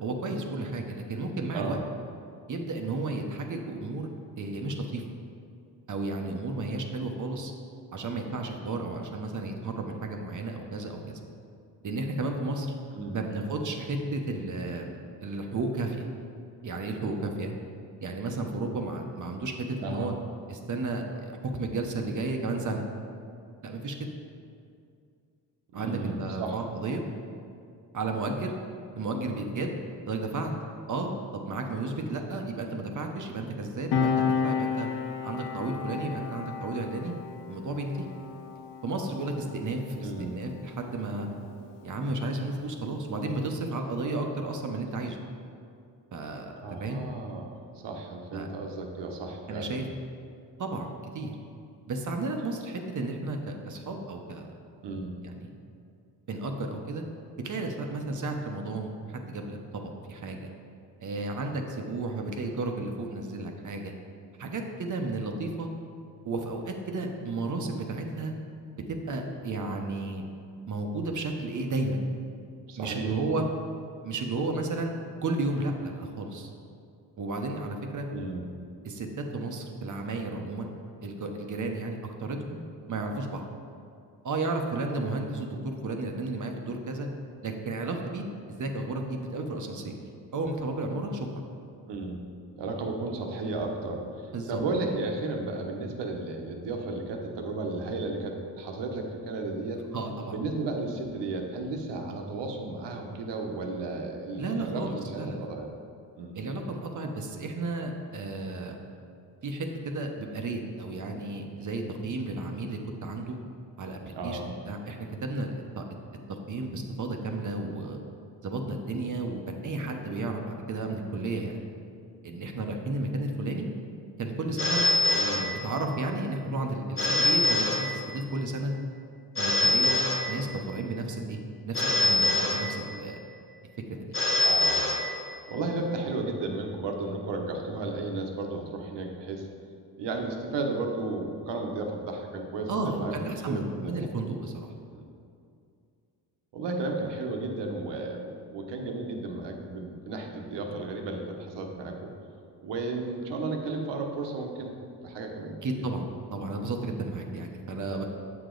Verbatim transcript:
هو كويس وكل حاجة، لكن ممكن مع الوقت آه. يبدأ إن هو يتحجج بأمور آآ مش لطيفة، أو يعني أمور ما هياش حلوة خالص عشان ما يدفعش إيجار أو عشان مثلًا يتهرب من حاجة معينة أو كذا أو كذا. لإن إحنا كمان في مصر إمم. ما بناخدش حتة ال الحقوق كافية. يعني إيه الحقوق كافية؟ يعني مثلًا في أوروبا ما ما عندوش حتة إن هو أها. استنى حكم الجلسة اللي جاية كمان سنة، لأ ما فيش كده. عندك أنت إمم، رافع صح. قضية على مؤجّل، المؤجّل بيتجاب، حضرتك دفعت؟ آه، طب معاك ما يثبت؟ لأ، يبقى أنت ما دفعتش، يبقى أنت كذاب، يبقى أنت هتدفع، يبقى أنت عندك تعويض فلاني، يبقى أنت عندك تعويض علاني، الموضوع بينتهي. في مصر بيقول لك استئناف، إمم. استئناف لحد ما يا عم مش عايز منّه فلوس خلاص، وبعدين بتصرف على القضية أكتر أصلًا من اللي أنت عايزه. ف أنت فاهم؟ أها، صح، أنا فهمت ف قصدك كده صح أنا فعلًا. شايف طبعًا كتير، بس عندنا في مصر حتة إن إحنا ك كأصحاب أو ك إمم. يعني بنأجّر أو كده، بتلاقي الأسباب مثلًا ساعة رمضان حد جاب لك طبق فيه حاجة، آآ عندك سبوع فبتلاقي جارك اللي فوق نزّل لك حاجة، حاجات كده من اللطيفة، وفي أوقات كده المراسم بتاعتها بتبقى يعني موجودة بشكل إيه، دايمًا، مش اللي صحيح. هو مش اللي هو مثلًا كل يوم لأ، لأ خالص. وبعدين على فكرة إمم. الستات في مصر العماير عمومًا الج الجيران يعني أكترتهم ما يعرفوش بعض. آه يعرف فلان ده مهندس والدكتور فلان العلاني اللي معايا في الدور كذا، لكن علاقته بيه إزيك أخبارك إيه، بتتقابل في الأسانسير، أول ما تطلع باب العمارة شكرًا. إمم. العلاقة بتكون سطحية أكتر. طب بالضبط. باقول لك إيه، أخيرًا بقى بالنسبة لل للضيافة اللي كانت التجربة الهايلة اللي كانت حصلت لك في كندا ديّة، آه طبعًا. بالنسبة بقى للست ديّة، هل لسه على تواصل معاها وكده والّا لا، لا العلاقة خالص، لا، نفسها لا، لا. انقطعت؟ إمم. العلاقة انقطعت بس إحنا آآ في حتّة كده بيبقى rate أو يعني زي تقييم للعميل اللي كنت عنده على الapplication آه. بتاع إحنا كتبنا الت الت التقييم باستفاضة كاملة وضبطنا الدنيا، وكان أي حد بيعرف بعد كده بقى من الكلية يعني إن إحنا رايحين المكان الفلاني، كان كل سنة آآ اتعرف يعني إن إحنا بنروح عند السنة ديّة بنستضيف كل سنة من الكلية ناس كانوا طالعين بنفس الإيه، نفس الكلام نفس ال الفكرة دي. آه. والله لفتة حلوة جدًا منكم برضه إنكم رجّحتوها لأي ناس برضه هتروح هناك، بحيث يعني تستفادوا برضه وكرم الضيافة بتاعها كان كويس وضاف آه، كان معاكم أحسن كتير. من من الفندق بصراحة. إمم. والله كلامك كان حلو جدًا و وكان جميل جدًا معاك من من ناحية الضيافة الغريبة اللي كانت حصلت معاكم، وإن شاء الله نتكلم في أقرب فرصة ممكنة في حاجة كمان. أكيد طبعًا، طبعًا أنا اتبسطت جدًا معاك يعني، فأنا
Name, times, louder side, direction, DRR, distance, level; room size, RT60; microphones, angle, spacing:
voice 1, 0.0-1.8 2.5-4.1 4.4-5.0 5.9-7.5 7.9-11.2 11.8-12.7 13.1-15.0 15.2-16.1 16.6-17.5 18.0-20.1 20.5-22.8 23.6-23.9 25.7-27.0 27.9-28.5 29.0-29.7 30.1-30.5 30.9-34.9 35.2-37.1 37.5-38.0 38.8-41.3 41.8-45.2 46.1-46.5 46.8-47.0 48.3-48.5 49.5-49.9 50.6-51.4 51.9-54.5 55.2-55.5 56.3-57.0 57.4-60.5 61.0-63.9 64.4-65.7 66.2-68.3 68.9-70.2 70.7-72.0 72.8-73.4 74.0-74.9 75.2-76.5 77.2-78.1 78.8-82.6 82.9-83.4 84.2-87.1 87.4-88.2 88.5-90.0 90.3-91.4 94.3-94.6 99.9-100.4 104.4-105.4 106.3-108.8 109.4-113.4 113.8-115.8 116.3-118.0 118.4-121.6 122.2-123.7 124.2-128.7 129.3-130.0 130.3-131.4 131.7-133.2 133.9-134.0 142.7-144.7 155.6-158.1, right 2 dB, 45° right, 3 dB, 0.8 m, -33 dB
voice 2, 1.5-1.8 12.9-13.2 19.8-20.1 25.7-26.6 40.0-40.4 46.6-49.8 54.8-55.2 72.7-73.2 78.1-78.5 91.9-92.3 92.6-99.8 100.3-105.7 106.2-106.4 114.2-114.5 125.2-125.5 134.4-134.9 135.5-139.5 140.0-143.1 143.4-144.1 144.9-145.0 146.5-152.1 152.6-154.7 155.0-155.8, right 3 dB, 70° right, 2 dB, 1.1 m, -34 dB
Piano, 33.9-40.9 41.2-41.4, left 6 dB, 80° left, 0.7 m, -32 dB
Telephone, 124.6-126.1 127.0-128.5 129.4-130.9 131.7-133.2 134.1-135.6, left 1 dB, 30° left, 1.4 m, -26 dB
7.8 x 4.9 x 3.9 m, 2.4 s
cardioid pair, 80°, 43 cm